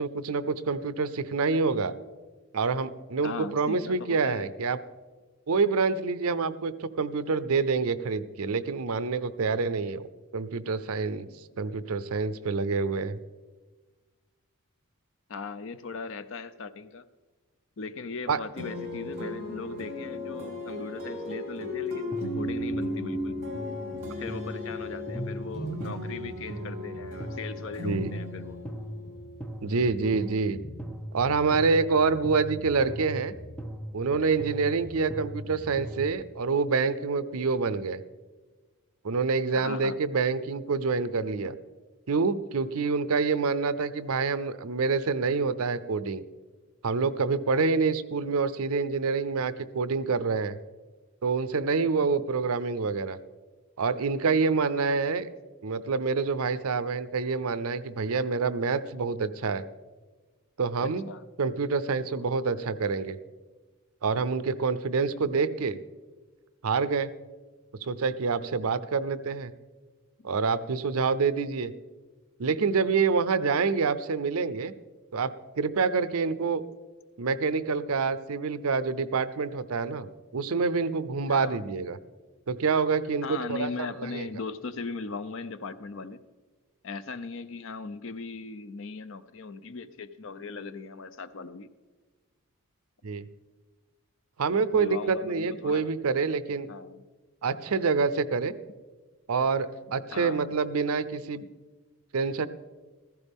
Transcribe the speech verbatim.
तो कुछ ना कुछ कंप्यूटर सीखना ही होगा। और हमने उनको हाँ, प्रॉमिस सीखना भी तो किया होगा। है कि आप कोई ब्रांच लीजिए, हम आपको एक तो कंप्यूटर दे देंगे खरीद के, लेकिन मानने को तैयार ही नहीं है वो। कंप्यूटर साइंस कंप्यूटर साइंस पे लगे हुए हैं। हाँ, ये थोड़ा रहता है स्टार्टिंग का। लेकिन ये आ, बहुत ही वैसी चीज़ है, मैंने लोग देखे हैं जो कंप्यूटर साइंस ले तो लेते हैं लेकिन कोडिंग नहीं बनती बिल्कुल। फिर वो परेशान हो जाते हैं, फिर वो नौकरी भी चेंज करते हैं, सेल्स वाले ढूंढते जी हैं फिर वो। जी जी जी। और हमारे एक और बुआ जी के लड़के हैं, उन्होंने इंजीनियरिंग किया कंप्यूटर साइंस से, और वो बैंक में पीओ बन गए। उन्होंने एग्जाम हाँ दे हाँ। के बैंकिंग को ज्वाइन कर लिया। क्यों? क्योंकि उनका ये मानना था कि भाई हम मेरे से नहीं होता है कोडिंग, हम लोग कभी पढ़े ही नहीं स्कूल में और सीधे इंजीनियरिंग में आके कोडिंग कर रहे हैं, तो उनसे नहीं हुआ वो प्रोग्रामिंग वगैरह। और इनका ये मानना है, मतलब मेरे जो भाई साहब हैं, इनका ये मानना है कि भैया मेरा मैथ्स बहुत अच्छा है, तो हम अच्छा। कंप्यूटर साइंस में बहुत अच्छा करेंगे। और हम उनके कॉन्फिडेंस को देख के हार गए, तो सोचा कि आपसे बात कर लेते हैं और आप भी सुझाव दे दीजिए। लेकिन जब ये वहाँ जाएंगे, आपसे मिलेंगे, तो आप कृपया करके इनको मैकेनिकल का, सिविल का जो डिपार्टमेंट होता है ना, उसमें भी इनको घुमा हाँ दीजिएगा। तो क्या होगा कि इनको हाँ, नहीं थोड़ा मैं सा अपने लगेगा। दोस्तों से भी मिलवाऊंगा इन डिपार्टमेंट वाले। ऐसा नहीं है कि हाँ उनके भी नहीं है नौकरियां, उनकी भी अच्छी अच्छी नौकरियां लग रही हैं हमारे साथ वालों की। जी, हमें कोई दिक्कत मिलवाऊंगा मैं नहीं है, उनको थोड़ा। कोई भी करे, लेकिन हाँ अच्छे जगह से करे। और अच्छे हाँ मतलब बिना किसी टेंशन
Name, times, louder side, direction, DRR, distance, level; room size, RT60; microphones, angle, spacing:
voice 1, 0.0-1.9 2.5-4.8 5.5-10.0 10.3-11.3 11.6-13.2 18.3-18.4 27.8-28.1 29.6-30.6 31.1-33.3 33.9-38.0 39.0-41.5 42.1-46.2 46.8-50.6 51.2-53.2 53.8-55.3 55.6-59.6 60.6-61.1 61.4-63.2 64.0-65.8 66.6-67.1 67.8-69.5 70.2-71.7 72.4-74.7 75.1-76.6 77.2-82.0 82.5-83.7 84.1-84.3 93.0-93.2 94.4-96.7 97.4-98.5 99.3-101.5 102.1-102.5, right 4 dB, 75° right, 14 dB, 0.6 m, -27 dB
voice 2, 3.2-4.5 15.3-17.0 17.8-23.4 24.2-28.6 39.5-40.0 60.8-61.2 70.2-70.3 81.3-81.6 83.2-86.2 86.8-91.7 94.7-95.9 96.7-97.0 100.1-100.5, left 4 dB, 60° left, 13 dB, 0.6 m, -39 dB
sound 1, 18.5-29.7, left 1 dB, 40° right, 4.2 m, -36 dB
sound 2, 22.1-36.1, equal, 5° left, 0.6 m, -40 dB
15.5 x 14.0 x 3.6 m, 1.3 s
head